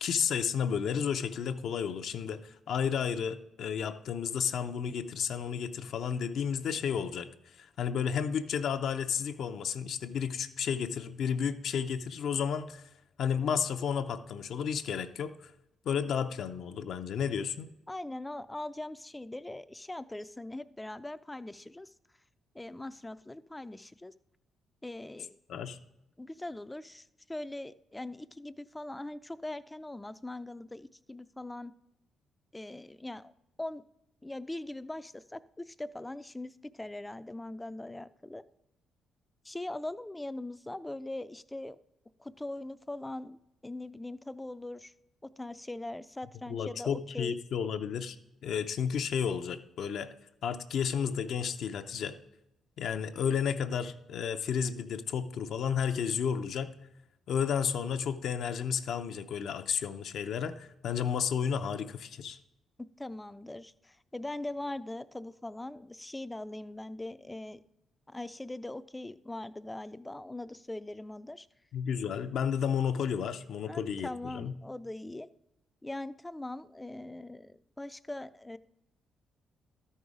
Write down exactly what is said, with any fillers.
kişi sayısına böleriz. O şekilde kolay olur. Şimdi ayrı ayrı e, yaptığımızda sen bunu getir, sen onu getir falan dediğimizde şey olacak. Hani böyle hem bütçede adaletsizlik olmasın. İşte biri küçük bir şey getirir, biri büyük bir şey getirir. O zaman hani masrafı ona patlamış olur. Hiç gerek yok. Böyle daha planlı olur bence. Ne diyorsun? Aynen, al- alacağımız şeyleri şey yaparız, hani hep beraber paylaşırız. E, masrafları paylaşırız. E, Var. Güzel olur. Şöyle yani iki gibi falan, hani çok erken olmaz. Mangalı da iki gibi falan, e, yani on ya bir gibi başlasak üçte falan işimiz biter herhalde mangalla alakalı. Şey alalım mı yanımıza, böyle işte kutu oyunu falan, e, ne bileyim tabu olur, o tarz şeyler, satranç Valla ya da çok okey. keyifli olabilir. E, çünkü şey olacak böyle artık yaşımız da genç değil Hatice. Yani öğlene kadar e, frisbee'dir, toptur falan herkes yorulacak. Öğleden sonra çok da enerjimiz kalmayacak öyle aksiyonlu şeylere. Bence masa oyunu harika fikir. Tamamdır. E, ben de vardı tabu falan. Şey de alayım ben de. E, Ayşe'de de okey vardı galiba. Ona da söylerim, alır. Güzel. Bende de Monopoly var. Ha, Monopoly'yi tamam, getiririm. o da iyi. Yani tamam. E, başka e,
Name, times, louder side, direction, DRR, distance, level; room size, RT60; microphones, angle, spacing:
voice 1, 0.0-12.8 13.2-15.5 15.8-17.7 25.5-25.8 46.5-48.2 48.4-50.1 50.4-52.2 52.8-56.7 57.3-62.4 71.7-74.5, left 7 dB, 70° left, 7 dB, 0.5 m, -32 dB
voice 2, 17.9-21.9 22.5-24.1 24.8-25.4 26.2-31.7 32.5-33.3 33.6-33.8 34.2-38.4 39.4-41.8 42.2-43.4 43.6-44.9 45.2-47.4 62.8-67.6 68.1-71.5 73.7-75.3 75.8-78.6, left 1 dB, 10° left, 14 dB, 0.4 m, -41 dB
12.5 x 5.4 x 4.9 m, 0.85 s
cardioid pair, 90°, 0 cm